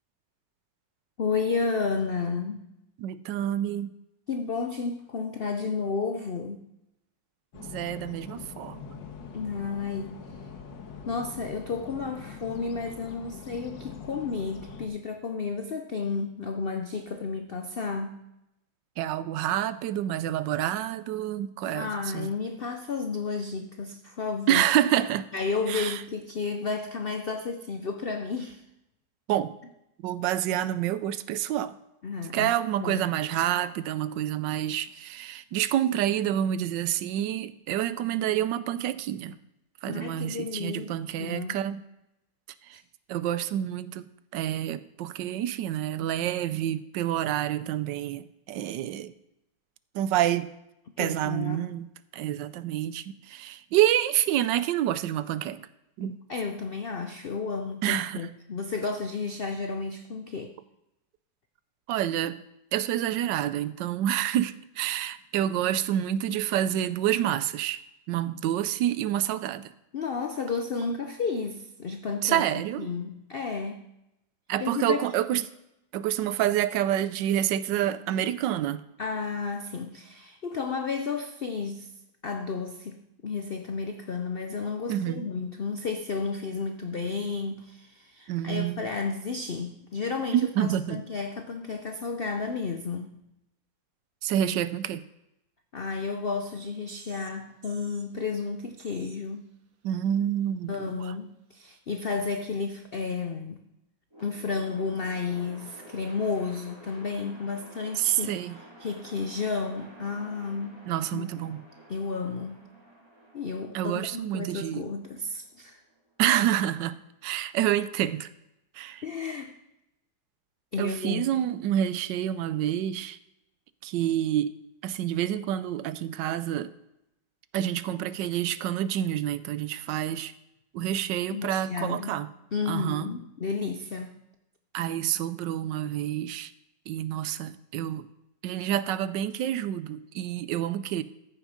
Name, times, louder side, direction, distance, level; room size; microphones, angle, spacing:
voice 1, 1.2-2.6 4.3-6.6 9.3-10.2 11.1-18.2 21.7-24.6 25.3-28.6 32.0-32.5 32.8-33.1 39.9-40.9 41.2-41.6 51.0-51.7 56.0-60.5 69.9-72.4 72.8-73.9 74.6-75.1 79.0-81.9 82.2-93.2 95.7-99.5 100.7-103.6 104.2-108.4 108.8-110.7 111.1-111.3 111.9-112.6 113.3-115.8 119.0-119.6 120.7-121.2 131.3-132.2 132.5-134.1, left 4 dB, 75° left, 0.5 m, -32 dB
voice 2, 3.0-3.9 7.5-8.8 19.0-22.3 24.5-25.3 25.7-26.0 29.3-29.6 30.0-31.7 32.3-39.4 39.8-41.8 42.7-42.8 43.1-49.1 49.9-50.5 51.0-51.9 52.1-55.7 56.0-56.2 57.8-58.3 61.9-62.4 62.7-67.8 68.1-69.7 72.2-72.9 74.5-75.4 75.9-78.8 84.9-85.3 88.3-88.9 90.3-91.0 94.2-95.1 99.8-101.1 108.0-108.6 110.8-111.6 113.7-114.9 116.2-118.3 118.7-119.0 120.8-123.2 123.8-124.5 124.8-126.7 127.5-130.3 130.7-132.3 132.7-133.1 134.7-136.5 136.9-138.1 138.4-141.0, right 11 dB, 80° right, 1.2 m, -28 dB
sound 1, 7.5-14.9, left 6 dB, 90° left, 2.0 m, -43 dB
sound 2, 96.5-96.6 96.9-97.4 97.6-98.1 98.8-99.2, right 5 dB, 55° right, 1.3 m, -51 dB
sound 3, 104.1-116.2, right 1 dB, 15° right, 2.5 m, -51 dB
14.5 x 6.3 x 5.0 m
omnidirectional pair, 2.0 m